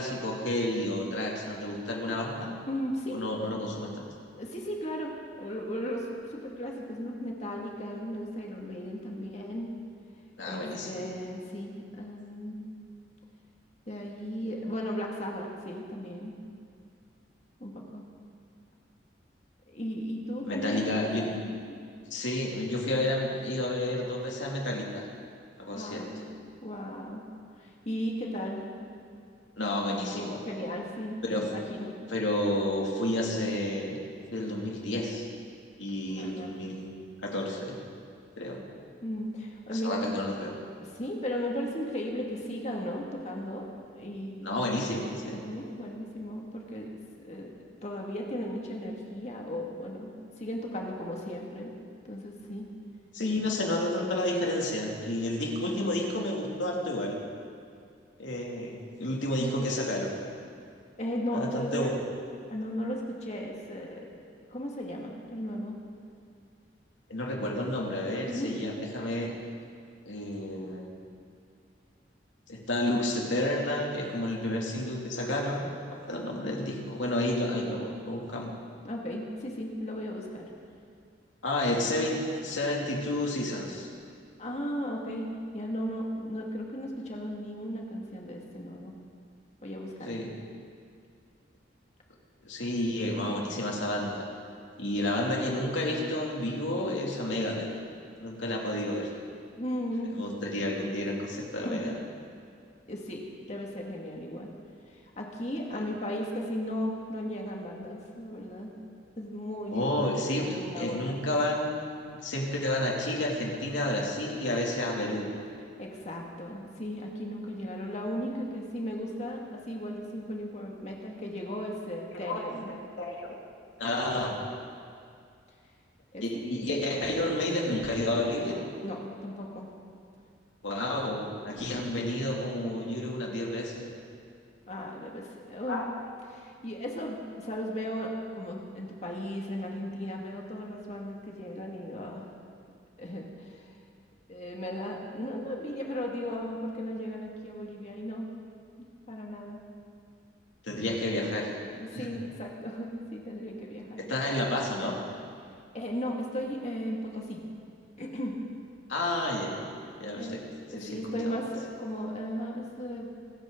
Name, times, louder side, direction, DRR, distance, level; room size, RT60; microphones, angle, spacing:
voice 1, 0.0-2.5 3.1-4.1 10.4-11.1 20.5-21.4 22.1-25.1 25.6-26.1 29.6-30.4 31.2-31.5 32.1-34.0 34.3-35.3 35.8-37.8 38.4-38.6 39.7-40.5 44.4-45.4 53.1-57.2 58.2-60.1 61.3-62.0 67.1-69.3 70.1-70.9 72.5-78.5 81.4-83.9 90.1-90.3 92.4-94.2 94.8-97.7 98.2-99.1 100.1-102.0 105.7-105.8 109.7-115.3 122.1-123.4 123.8-124.4 126.2-128.6 130.6-133.9 135.7-135.8 150.6-151.5 151.9-152.1 154.0-154.9 158.9-159.6 160.0-160.4 160.8-161.0 161.3-161.4, left 1 dB, 85° left, -1 dB, 2.7 m, -31 dB
voice 2, 2.7-3.2 4.4-5.1 5.4-9.7 10.4-12.7 13.9-16.4 17.6-18.0 19.7-21.3 21.6-21.8 25.7-26.2 26.6-27.2 27.6-28.8 30.1-31.2 31.5-32.0 36.1-36.6 39.0-40.0 40.8-43.7 43.9-44.5 45.3-47.5 47.8-51.7 52.0-52.6 59.3-59.6 61.0-62.0 62.5-64.1 64.5-65.8 68.2-68.5 78.8-80.4 84.4-88.9 89.6-90.2 99.6-100.1 101.6-101.8 102.9-104.5 104.9-108.7 109.2-109.9 110.3-111.2 115.8-122.8 126.1-126.2 126.6-126.7 128.8-129.7 134.7-135.8 136.3-142.3 143.0-143.7 144.3-148.3 149.1-149.6 151.8-154.0 155.7-157.4 158.0-158.3 160.2-160.4 160.7-163.2, equal, 35° left, -1 dB, 2.2 m, -36 dB
25.5 x 13.0 x 3.9 m, 2.3 s
head